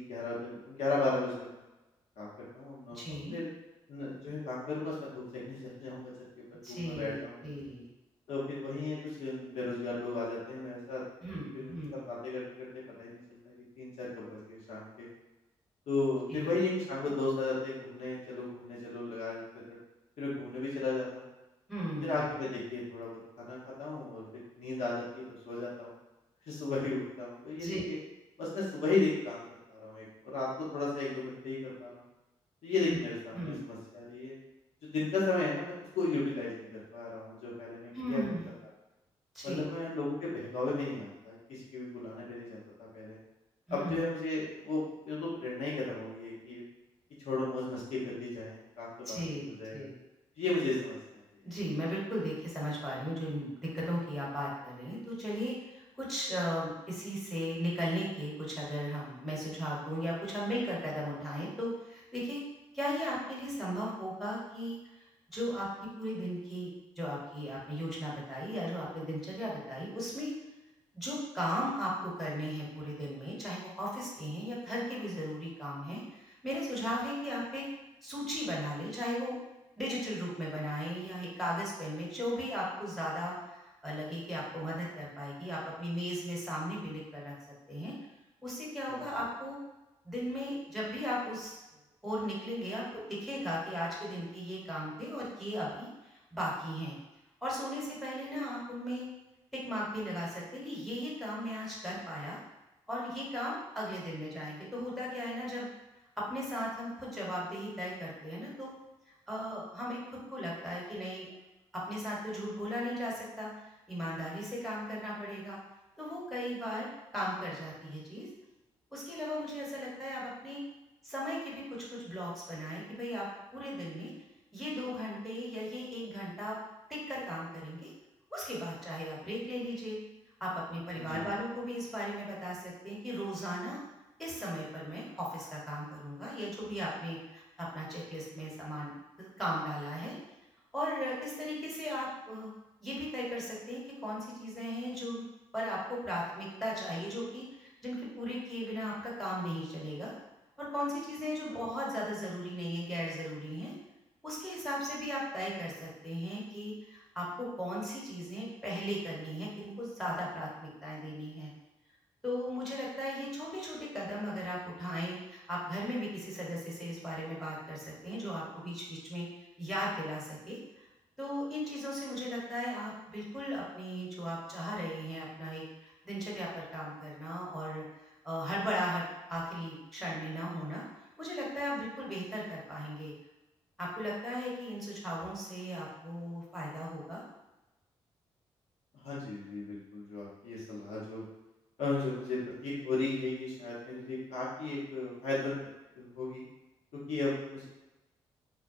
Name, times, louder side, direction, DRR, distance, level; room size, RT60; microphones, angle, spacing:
voice 1, 0.0-1.6 2.2-3.5 3.9-6.1 6.7-7.5 8.3-11.0 11.5-12.7 13.0-13.4 13.8-15.1 15.9-19.4 20.2-21.3 22.0-24.3 24.6-25.9 26.5-28.0 28.4-29.4 29.7-32.0 32.6-34.3 34.8-36.7 36.9-38.2 39.4-43.2 43.7-46.6 47.2-49.8 50.4-51.4 88.9-89.0 131.0-131.2 151.5-151.6 188.9-191.2 191.8-195.6 196.0-196.4 196.9-197.7, left 3 dB, 75° left, -7 dB, 0.9 m, -35 dB
voice 2, 2.9-3.4 6.6-7.9 11.2-12.0 16.3-16.6 21.7-22.3 27.6-27.8 33.3-33.6 37.9-38.5 39.3-39.6 43.7-44.0 49.1-50.0 51.4-62.4 62.7-64.8 65.3-65.7 66.0-70.3 70.9-77.6 78.0-79.4 79.7-87.3 87.7-87.9 88.4-89.6 90.0-91.6 92.0-97.0 97.4-99.1 99.5-102.4 102.9-105.7 106.2-108.7 109.3-111.3 111.7-113.5 113.9-115.6 116.0-116.9 117.1-118.3 118.9-120.6 121.0-123.3 123.5-124.1 124.5-126.6 126.9-127.9 128.3-130.0 130.4-133.8 134.2-138.9 139.2-140.2 140.7-142.5 142.8-145.2 145.5-150.1 150.6-153.7 154.2-161.5 162.2-169.3 169.6-170.9 171.2-177.9 178.2-179.0 179.3-180.8 181.2-183.1 183.8-187.2, equal, ahead, -6 dB, 1.1 m, -37 dB
2.2 x 2.1 x 2.6 m, 1.0 s
supercardioid pair, 50°, 11 cm